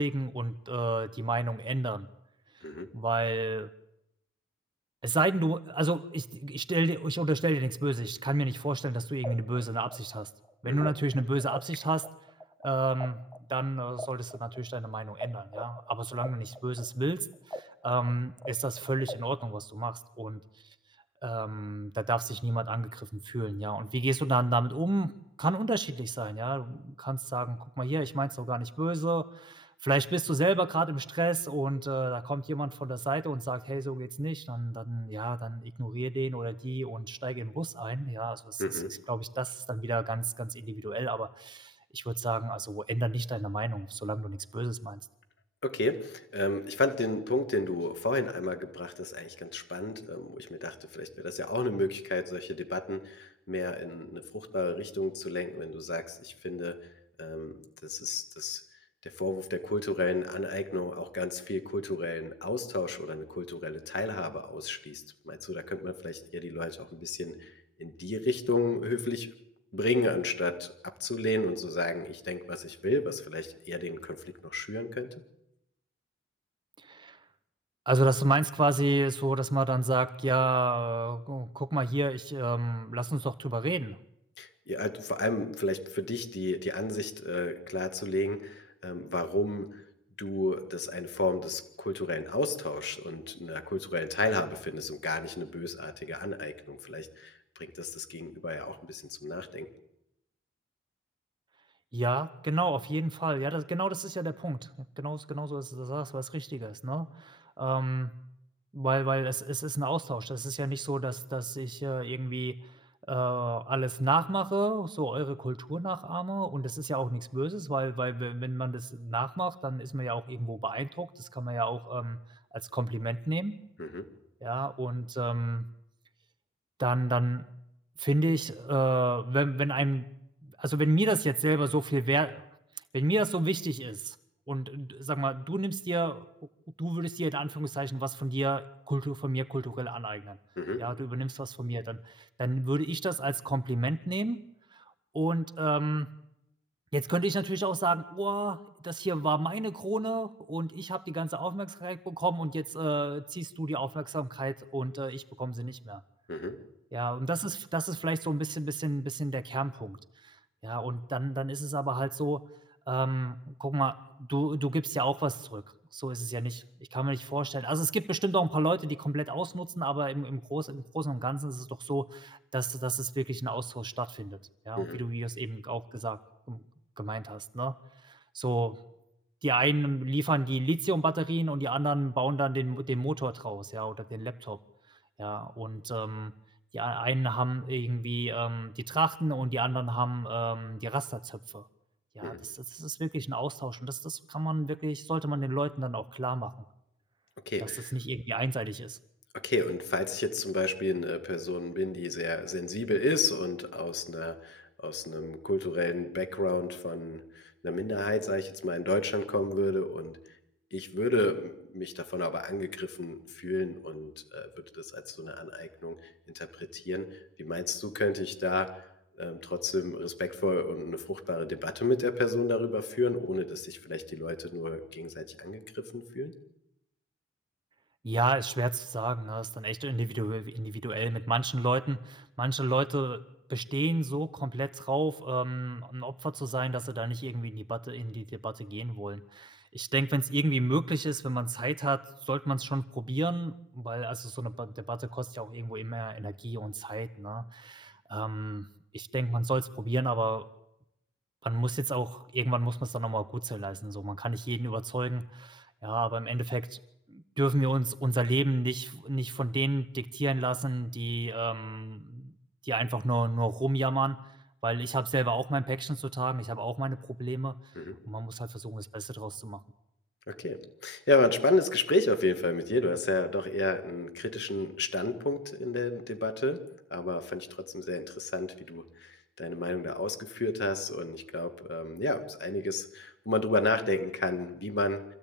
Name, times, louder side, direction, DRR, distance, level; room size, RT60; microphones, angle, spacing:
voice 1, 0.0-2.1 2.9-3.7 5.0-10.3 10.6-12.0 12.6-13.2 13.5-17.2 17.5-20.4 21.2-25.1 25.4-38.8 39.1-45.0 76.8-77.2 77.9-84.0 101.9-108.1 108.7-112.5 113.1-122.2 122.7-123.6 124.4-125.7 126.8-127.4 128.0-130.0 130.6-132.4 132.9-134.2 134.5-136.2 136.8-140.4 140.8-144.4 144.7-144.8 145.1-146.1 146.9-156.0 156.9-160.0 160.2-160.4 160.6-162.4 162.9-163.9 164.2-165.6 165.9-166.6 166.9-174.4 174.7-176.2 176.5-176.6 177.0-177.8 178.1-178.8 179.4-184.6 185.2-186.3 186.7-191.6 192.2-196.5 197.6-199.0 228.0-233.2 233.5-242.0 242.3-248.7 248.9-250.4 251.4-256.8 257.1-262.3 262.6-264.2 264.6-267.5 268.0-269.6, right 2 dB, 25° right, 12 dB, 0.8 m, -31 dB
sound 1, 8.8-8.9 9.2-11.7 12.0-15.3 15.5-19.4, equal, 10° left, 1.1 m, -40 dB
voice 2, 38.6-38.9 45.6-56.8 57.2-57.6 57.8-58.6 59.2-67.5 67.8-69.3 69.7-70.7 71.0-75.1 84.4-89.8 90.2-99.7 123.8-124.1 140.6-140.9 156.3-156.6 174.8-175.0 192.2-192.4 197.5-197.9 199.3-210.2 210.7-214.5 214.7-216.0 216.3-217.1 217.4-218.7 219.2-226.3 267.8-267.9 270.3-276.6 276.9-285.0, left 2 dB, 60° left, 8 dB, 1.9 m, -31 dB
25.5 x 15.5 x 8.8 m, 0.82 s
head